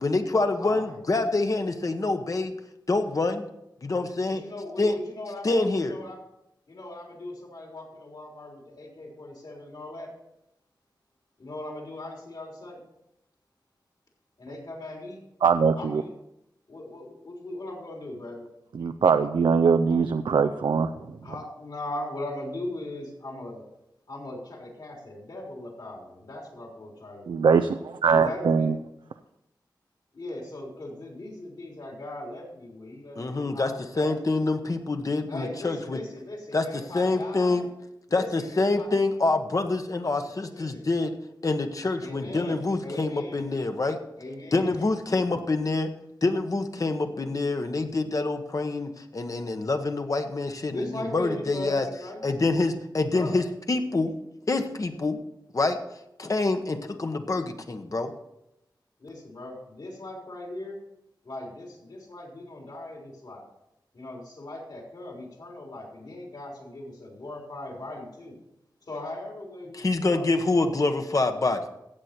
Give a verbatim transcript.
When they try to run, grab their hand and say, no, babe, don't run. You know what I'm saying? You know, stand you know stand here. You know, what I, you know what I'm going to do if somebody walk into Walmart with the A K forty-seven and all that? You know what I'm going to do honestly all of a sudden? And they come at me? I know you would. What, what, what, what I'm going to do, bro? You probably be on your knees and pray for him. Uh, nah, what I'm going to do is I'm going to I'm gonna try to cast that devil about him. That's what I'm going to try to do. Basically. Yeah, so because these are the things that God left me with. He left mm-hmm. me that's the same thing them people did in the church with. Listen, listen, that's the same God. thing. That's the same thing our brothers and our sisters did in the church when Amen. Dylan Ruth came Amen. up in there, right? Amen. Dylan Ruth came up in there. Dylan Ruth came up in there and they did that old praying and, and, and loving the white man shit and they murdered their ass. And then his and then his people, his people, right, came and took him to Burger King, bro. Listen, bro, this life right here, like this, this life, we gonna die in this life. You know, it's the life that comes, eternal life. And then God's gonna give us a glorified body too. So however way He's gonna give who a glorified body?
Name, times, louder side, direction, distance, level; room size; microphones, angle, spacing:
voice 1, 0.0-2.5 2.9-3.5 3.8-4.4 4.8-5.0 5.4-5.9 33.2-36.0 36.5-37.7 38.1-41.1 41.4-44.0 44.5-45.9 46.2-51.8 52.2-54.1 54.5-55.2 55.5-55.8 56.2-58.1 69.7-71.7, left 3 dB, 45° left, 1.2 m, -26 dB
voice 2, 0.6-0.9 4.3-6.2 6.7-10.1 11.4-12.8 14.4-15.2 15.8-16.1 16.7-18.5 21.2-23.7 24.1-27.5 28.1-28.7 30.1-34.2 35.3-37.6 38.1-38.9 40.0-40.1 40.5-40.9 42.0-43.4 44.2-44.7 50.7-52.2 53.1-53.3 59.0-60.8 61.2-63.4 63.9-68.4 68.9-70.7, left 1 dB, 60° left, 3.7 m, -39 dB
voice 3, 15.4-16.0 18.7-21.2 27.3-28.7, right 5 dB, 85° right, 0.5 m, -22 dB
15.5 x 8.0 x 4.4 m
wide cardioid pair, 80°, 8 cm